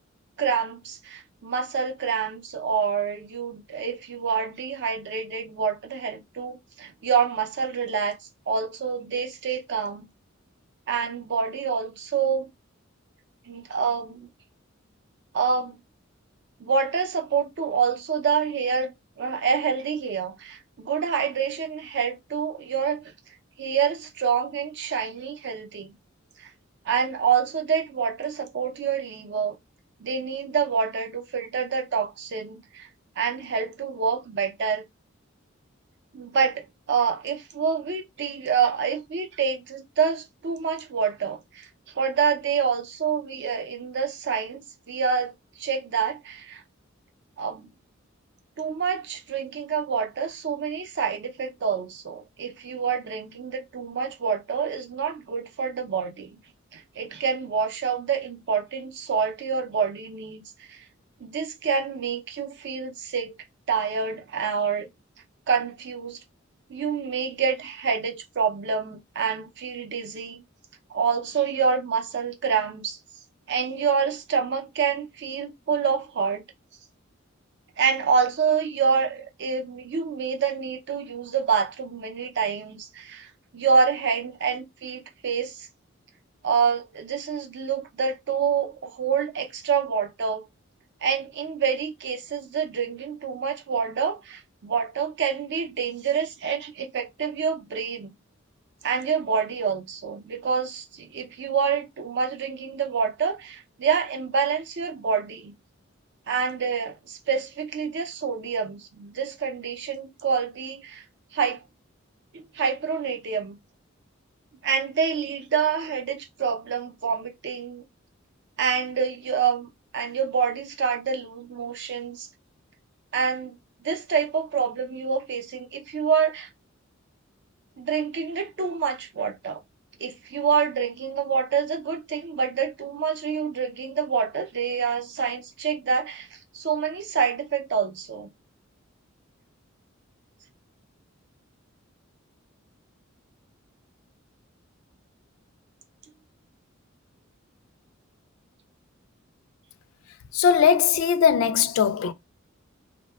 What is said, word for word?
cramps, muscle cramps, or you if you are dehydrated, water help to your muscle relax. Also, they stay calm, and body also um, um water support to also the hair, uh, a healthy hair. Good hydration help to your hair strong and shiny healthy. And also that water support your liver. They need the water to filter the toxin and help to work better. But uh, if we take uh, if we take this, this too much water, for that they also we uh, in the science we uh, check that um, too much drinking of water so many side effects also. If you are drinking the too much water is not good for the body. It can wash out the important salt your body needs. This can make you feel sick, tired, or confused. You may get headache problem and feel dizzy. Also your muscle cramps and your stomach can feel full of hurt. And also your um, you may the need to use the bathroom many times. Your hand and feet face uh, this is look the to hold extra water. And in very cases the drinking too much water water can be dangerous and effective your brain and your body also, because if you are too much drinking the water they are imbalance your body. And uh, specifically the sodiums, this condition called the hy- hypronatium, and they lead the headache problem, vomiting, and uh, you, um, and your body start the loose motions. And this type of problem you are facing if you are drinking the too much water. If you are drinking the water is a good thing, but the too much you drinking the water they are science check that so many side effect also. So let's see the next topic.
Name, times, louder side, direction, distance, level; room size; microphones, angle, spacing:
voice 1, 0.4-8.2 8.5-10.0 10.9-12.5 13.5-14.3 15.3-15.8 16.6-23.1 23.6-25.9 26.4-26.5 26.8-29.6 30.0-32.9 33.2-34.8 36.1-41.7 42.0-45.3 45.6-46.6 47.4-47.7 48.6-56.4 56.7-60.8 61.2-63.3 63.7-64.9 65.5-66.2 66.7-70.4 70.9-73.0 73.5-76.4 77.8-83.3 83.5-85.7 86.4-90.5 91.0-98.1 98.8-105.5 106.3-111.0 111.3-111.6 112.3-113.6 114.6-117.8 118.6-122.3 123.1-123.6 123.8-126.5 127.8-129.6 130.0-136.3 136.5-138.3, right 6 dB, 60° right, 0.5 m, -27 dB
voice 2, 150.3-152.1, left 7 dB, 75° left, 0.3 m, -19 dB
2.7 x 2.1 x 2.2 m
head